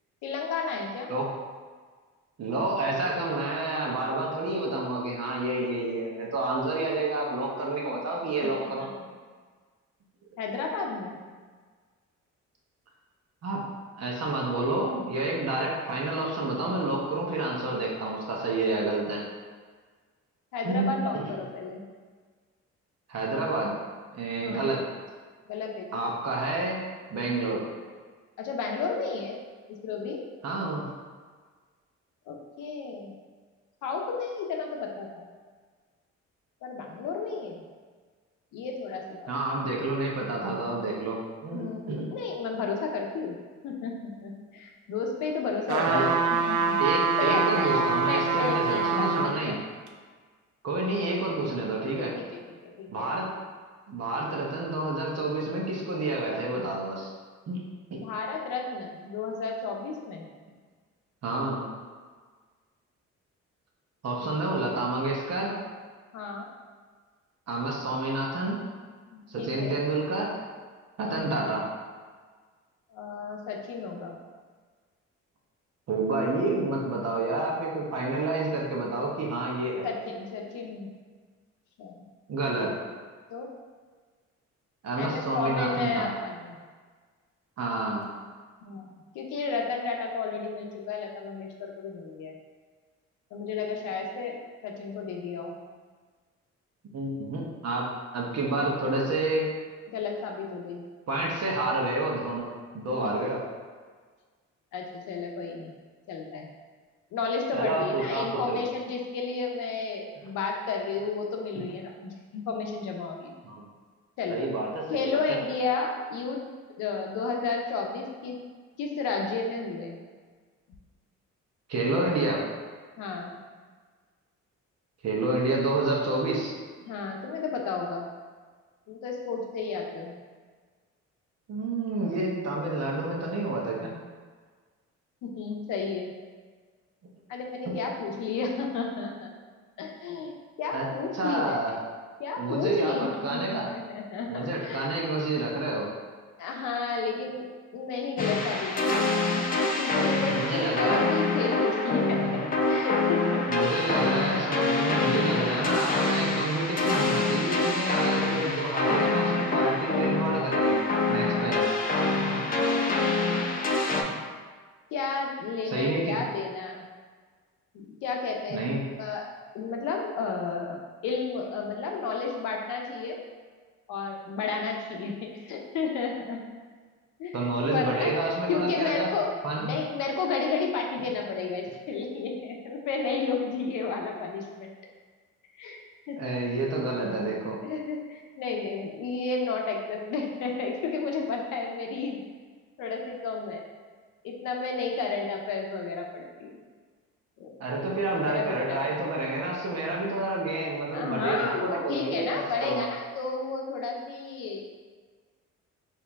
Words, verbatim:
तेलंगाना है क्या? लो, लॉक ऐसा कब बनाया, बार बार थोड़ी ये बताऊंगा कि हाँ ये ये ये है, तो आंसर ही आ जाएगा। आप लॉक करने को बताओ कि ये लॉक करो। हैदराबाद में? आप ऐसा मत बोलो, ये एक डायरेक्ट फाइनल ऑप्शन बताओ, मैं लॉक करूं फिर आंसर देखता हूँ उसका सही है या गलत है। हैदराबाद लॉक करो पहले। हैदराबाद? ए, हाँ। गलत। गलत है क्या? आपका है बेंगलोर। अच्छा, बैंगलोर में ही है इसरो भी? हाँ। ओके। साउथ में इतना तो पता था, पर बैंगलोर में ही है, ये थोड़ा सी हाँ बात। आप देख लो, नहीं पता था तो आप देख लो। हम्म, नहीं, मैं भरोसा करती हूँ। दोस्त पे ही तो भरोसा होता है। एक चलो, एक और मैं पूछता हूँ मैं, मैं इससे अगले से अच्छा नहीं सुना नहीं। कोई नहीं, एक और पूछने दो, ठीक है। ठीक है, ठीक है, ठीक है। भारत भारत रत्न दो हज़ार चौबीस में किसको दिया गया था, ये बता दो बस। भारत रत्न दो हज़ार चौबीस में? हाँ। ऑप्शन दो, लता मंगेशकर, हाँ। एम एस स्वामीनाथन, ठीक सचिन है। तेंदुलकर, रतन हम्म। टाटा। अ, सचिन होगा। होगा ये मत बताओ यार, आप एक फाइनलाइज करके बताओ कि हाँ ये है। सचिन, सचिन शायद। गलत। तो M S M S Swaminathan था। स्वामीनाथन था। हाँ। हाँ, क्योंकि ये रतन टाटा तो ऑलरेडी मिल चुका है, लता मंगेशकर को भी मिल गया है, तो मुझे लगा शायद से सचिन को दे दिया हो। हम्म, आप अब की बार थोड़े से गलत साबित हो गई। पॉइंट से हार गए हो दोनों, दो हार गए आप। अच्छा चलो, कोई नहीं, चलता है। नॉलेज तो चलो बढ़ रही आप है ना, पूछो, आप पूछ लो। इंफॉर्मेशन जिसके लिए मैं बात कर रही हूँ वो तो मिल रही है ना मुझे, इंफॉर्मेशन जमा हो रही है। हाँ चलो। सही बात है, सही खेलो बात है। इंडिया यूथ दो हज़ार चौबीस किस किस राज्य में हुए? खेलो इंडिया। हाँ। खेलो इंडिया दो हज़ार चौबीस। हाँ, तुम्हें तो पता होगा, तुम तो स्पोर्ट्स से ही आते हो। हम्म ये तमिलनाडु में तो नहीं हुआ था क्या? सही है। अरे मैंने क्या पूछ लिया? क्या पूछ अच्छा, ली मैंने? क्या मुझे पूछ क्या आप अटकाने का ली? मुझे अटकाने की कोशिश रख रहे हो? हाँ, लेकिन नहीं, गलत साबित हुआ। स्पोर्ट्स मुझे के लग रहा है, टॉपिक थे कुछ। मुझे लग रहा है सुनने में, मुझे लग रहा है ना आपस में एक कंपटीशन होना चाहिए, जिसमें अगर कोई जो हारेगा ना उसकी पार्टी वो इन्वॉल्व करेगा नेक्स्ट टाइम। क्या लेना, सही है कि क्या नहीं? देना, क्या कहते हैं? नहीं। अ, मतलब अ, इल्म, अ, मतलब नॉलेज बांटना चाहिए और बढ़ाना चाहिए। तो नॉलेज वरना, बढ़ेगा उसमें तो क्योंकि क्या मेरे क्या को, फन। नहीं, मेरे को घड़ी घड़ी पार्टी देना पड़ेगा इसके लिए। मैं नहीं लूंगी ये वाला पनिशमेंट। ये तो गलत है देखो। नहीं नहीं, ये नॉट एक्सेप्टेड है, क्योंकि मुझे पता है मेरी थोड़ा सी कम है, इतना मैं नहीं करंट अफेयर्स वगैरह पढ़ती हूँ, तो अरे तो फिर आप डर मेरा कर ट्राई तो करेंगे ना, उससे मेरा भी थोड़ा गेम मतलब बढ़ेगा ना, हाँ, थोड़ा बहुत ठीक है ना, गेम स्कोर। पढ़ेगा ना तो वो थोड़ा सी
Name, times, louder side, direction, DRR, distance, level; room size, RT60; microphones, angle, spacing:
voice 1, 0.2-1.1 8.4-9.1 10.4-11.2 20.5-21.8 24.4-24.7 25.5-26.0 28.4-29.4 29.7-30.2 32.3-33.1 33.8-35.3 36.6-37.6 38.5-39.3 41.5-43.4 43.6-46.8 47.2-47.8 48.1-49.6 52.1-53.2 58.0-60.3 64.2-64.3 65.4-65.6 66.1-66.5 69.1-69.7 71.0-71.3 72.9-74.2 79.8-80.9 81.8-82.0 83.3-83.5 85.0-86.6 88.6-92.3 93.3-94.4 94.6-95.5 99.9-100.8 103.0-103.1 104.7-105.7 106.1-106.5 107.1-113.3 114.2-114.4 114.9-116.4 116.8-118.4 118.8-120.0 123.0-123.4 126.8-128.1 128.9-130.1 135.2-136.1 137.3-139.3 139.8-140.3 140.6-141.8 142.2-144.9 146.4-147.4 147.7-149.0 149.8-153.4 155.5-156.1 162.5-162.7 164.9-166.8 167.7-168.7 169.0-169.3 169.5-173.2 173.9-176.4 177.2-178.1 178.5-184.7 185.6-185.8 186.1-186.3 187.6-192.2 192.8-193.6 194.2-196.5 197.4-197.5 198.1-198.8 200.9-204.6, left 4 dB, 85° left, 1 dB, 0.7 m, -32 dB
voice 2, 2.4-8.9 13.4-13.6 14.0-19.2 20.6-21.3 23.1-23.7 24.1-24.9 25.9-26.8 27.1-27.6 30.4-30.9 39.3-42.1 45.9-46.2 46.8-49.6 50.6-52.1 52.9-53.3 53.9-57.1 57.5-57.6 57.9-58.0 61.2-61.6 64.0-65.5 67.5-68.6 69.3-70.3 71.0-71.7 75.9-79.8 82.3-82.7 84.8-86.1 87.6-88.0 96.9-99.5 101.1-103.4 107.5-108.6 113.4-113.6 114.3-115.2 121.7-122.4 125.0-126.5 131.5-133.9 140.7-140.9 141.1-141.7 142.4-143.7 144.3-145.9 150.3-151.0 153.5-160.8 161.1-161.6 164.0-164.1 165.7-166.2 168.5-168.8 177.3-179.1 179.4-179.7 186.2-187.6 197.6-202.9, right 2 dB, 55° right, -2 dB, 1.0 m, -29 dB
sound 1, 45.7-49.3 49.9-50.0, right 4 dB, 80° right, 0.5 m, -25 dB
sound 2, 148.2-164.0, left 3 dB, 30° left, 0.6 m, -26 dB
4.5 x 2.8 x 3.5 m, 1.5 s
cardioid pair, 90°, 30 cm